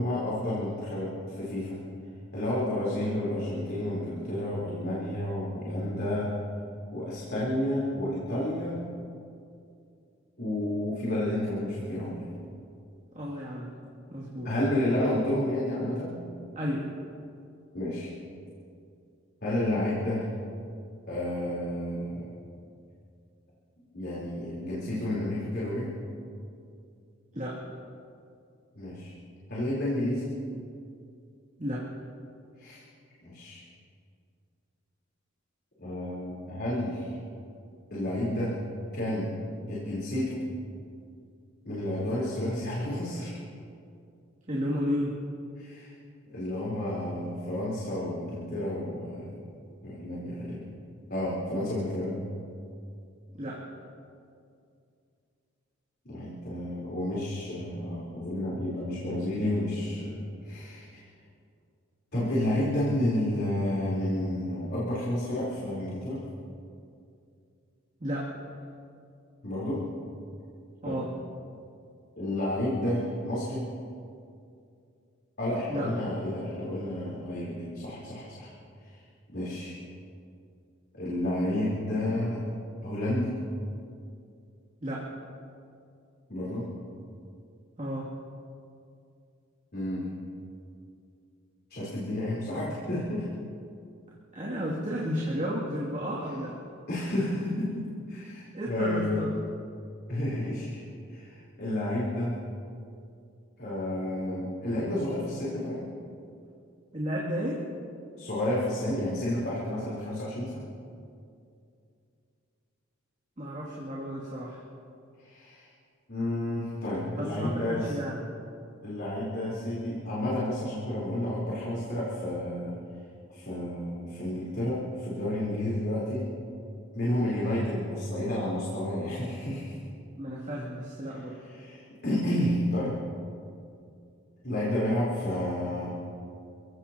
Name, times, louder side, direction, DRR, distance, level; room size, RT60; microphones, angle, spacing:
voice 1, 0.0-1.8 2.3-6.3 6.9-8.8 10.4-12.3 14.4-16.2 17.7-18.1 19.4-20.3 21.1-22.3 23.9-25.9 28.8-29.1 29.5-30.3 32.6-32.8 33.2-33.6 35.8-37.1 37.9-38.5 38.9-39.3 39.6-40.4 41.6-43.4 45.6-45.9 46.3-49.3 49.8-50.7 51.1-52.3 56.1-60.9 62.1-66.2 69.4-69.8 70.8-71.0 72.2-73.6 75.4-78.5 78.8-79.0 79.3-79.7 80.9-82.4 82.8-83.4 86.3-86.6 89.7-90.0 91.7-93.3 94.9-95.0 96.2-96.3 96.9-97.8 98.1-99.2 100.1-100.8 101.1-102.3 103.6-105.9 108.2-110.6 115.3-115.7 116.1-118.0 118.8-122.7 123.3-126.2 126.9-129.8 131.1-132.9 134.4-136.0, left 1 dB, 50° left, -7 dB, 3.9 m, -31 dB
voice 2, 13.1-13.7 14.1-14.5 16.6-16.9 27.3-27.6 31.6-31.9 44.5-45.2 53.3-53.6 68.0-68.3 70.8-71.1 75.7-75.9 84.8-85.1 87.8-88.1 94.3-96.6 98.5-99.4 106.9-107.6 113.4-114.6 117.1-118.2 130.2-131.4, equal, 35° right, -6 dB, 2.6 m, -32 dB
29.5 x 16.5 x 2.9 m, 2.5 s
head